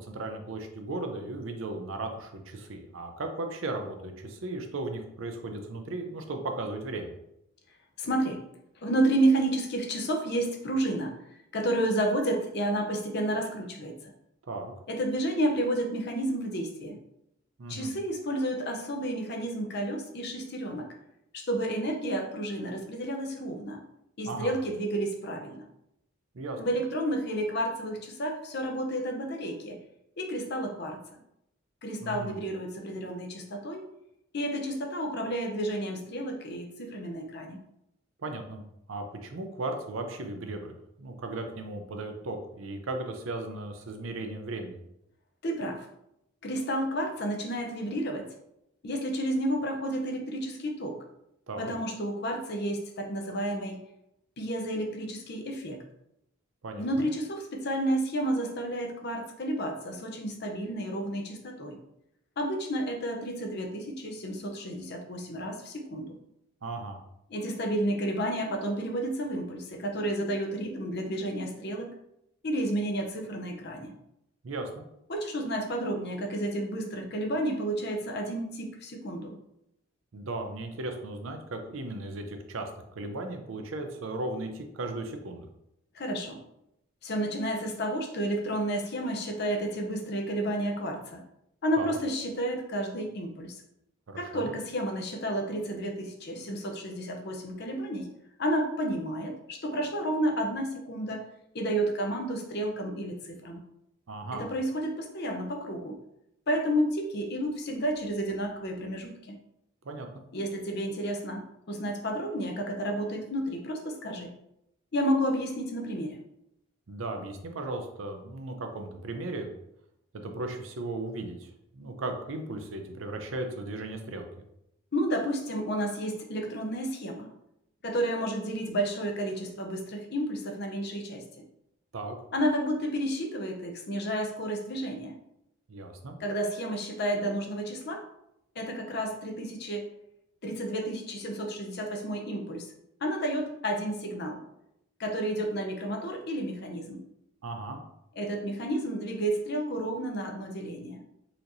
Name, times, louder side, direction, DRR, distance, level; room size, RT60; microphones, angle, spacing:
voice 1, 0.0-7.1 14.5-14.7 17.6-17.9 24.2-24.5 26.3-26.7 32.0-32.4 38.2-44.8 51.5-51.7 56.6-57.1 66.6-67.0 74.4-74.8 80.1-85.5 91.8-92.0 94.1-94.5 104.1-104.4 109.8-110.2 116.9-119.5 120.2-124.2 131.9-132.2 135.7-136.2 147.4-147.8, right 2 dB, 80° right, 5 dB, 0.6 m, -36 dB
voice 2, 8.0-8.4 8.8-11.1 11.5-14.1 14.9-17.0 17.7-20.9 21.3-23.8 24.2-25.6 26.6-29.8 30.2-31.0 31.8-33.9 34.3-37.6 45.4-45.9 46.4-48.3 48.8-51.0 51.6-53.8 54.4-55.8 56.8-61.8 62.4-66.2 67.3-71.9 72.4-73.9 75.1-79.4 85.9-86.4 87.0-91.2 91.6-93.6 94.2-98.1 98.4-101.2 101.5-103.6 104.3-106.0 106.5-109.4 110.3-114.3 114.9-116.2 124.9-127.3 127.8-131.2 132.3-135.1 136.2-138.0 138.6-139.8 140.4-142.7 143.0-144.4 145.0-147.0 148.2-151.0, right 1 dB, 55° left, 3 dB, 0.6 m, -31 dB
4.2 x 2.9 x 2.6 m, 0.81 s
head